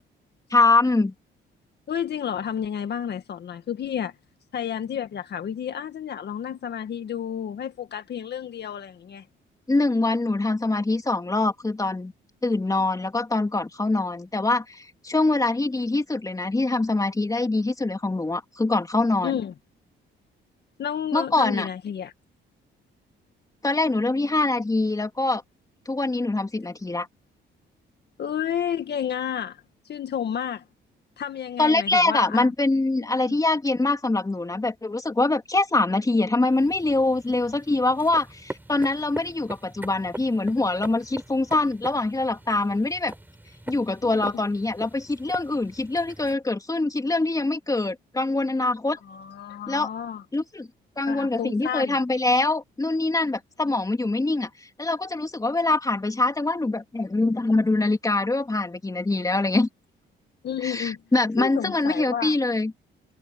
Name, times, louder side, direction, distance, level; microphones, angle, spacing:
voice 1, 0.5-1.1 9.7-12.1 12.4-19.4 21.1-21.7 23.6-25.4 25.8-27.1 31.6-43.1 43.7-49.0 49.7-49.9 50.3-50.7 51.0-54.5 54.8-59.7 60.6-62.7, left 2 dB, 15° left, 3.3 m, -24 dB
voice 2, 1.9-4.1 4.5-9.3 19.2-19.5 20.8-22.1 28.2-30.6 31.2-32.5 33.2-33.4 44.0-44.4 49.1-50.2 51.1-52.0 60.4-61.0 61.4-62.3, left 9 dB, 55° left, 1.9 m, -31 dB
sound 1, 36.5-46.3, right 1 dB, 10° right, 7.8 m, -42 dB
cardioid pair, 90°, 20 cm